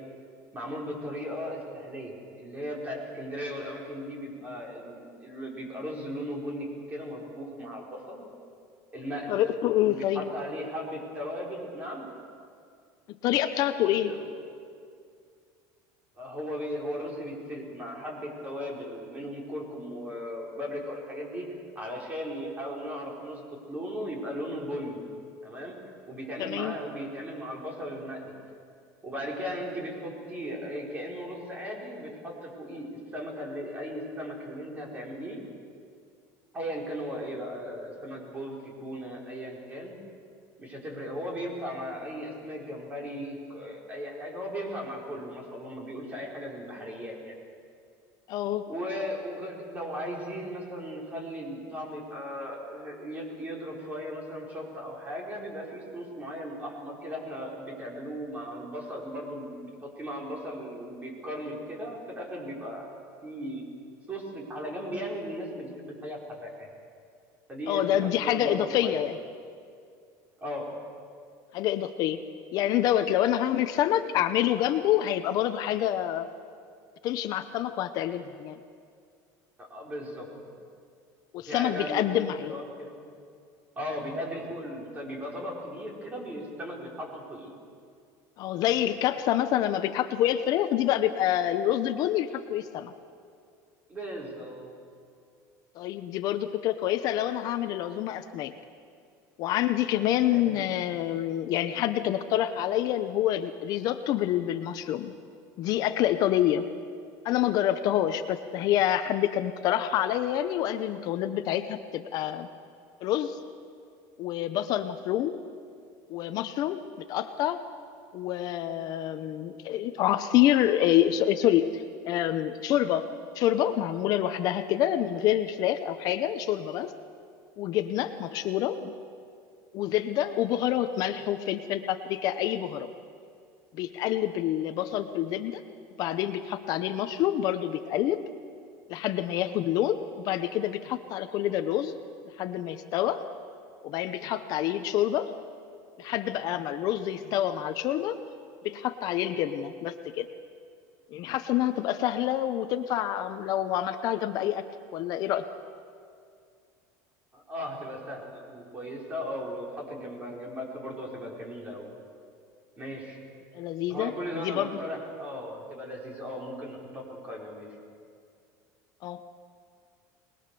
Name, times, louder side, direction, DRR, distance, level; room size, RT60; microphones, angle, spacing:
voice 1, 0.5-8.2 8.9-9.3 9.8-12.1 13.8-14.3 16.1-21.4 21.7-23.4 23.7-25.0 25.4-25.8 26.1-28.3 29.0-35.4 36.5-40.0 40.6-47.3 48.7-62.9 63.2-63.6 64.1-66.7 67.5-69.0 70.4-70.7 79.6-80.3 81.5-83.0 83.8-87.5 93.9-94.7 100.3-100.7 157.3-161.9 162.8-163.2 163.9-167.7, equal, 20° right, -1 dB, 4.7 m, -37 dB
voice 2, 9.3-10.3 13.2-14.2 26.4-26.8 48.3-48.7 67.7-69.2 71.5-72.2 72.5-76.3 77.0-78.6 81.3-82.5 88.4-92.9 95.8-98.5 99.4-105.1 105.6-106.6 107.2-112.5 113.0-113.4 114.2-115.4 116.1-116.8 117.1-117.6 118.1-123.1 123.3-126.9 127.6-128.9 129.7-132.9 133.7-135.6 136.0-138.2 138.9-141.9 142.4-143.2 143.8-145.3 146.0-148.2 148.6-150.3 151.1-154.6 154.9-155.4 163.5-164.8 169.0-169.2, left 12 dB, 50° left, 10 dB, 0.8 m, -27 dB
24.0 x 20.5 x 6.9 m, 2.3 s
cardioid pair, 150°, 8 cm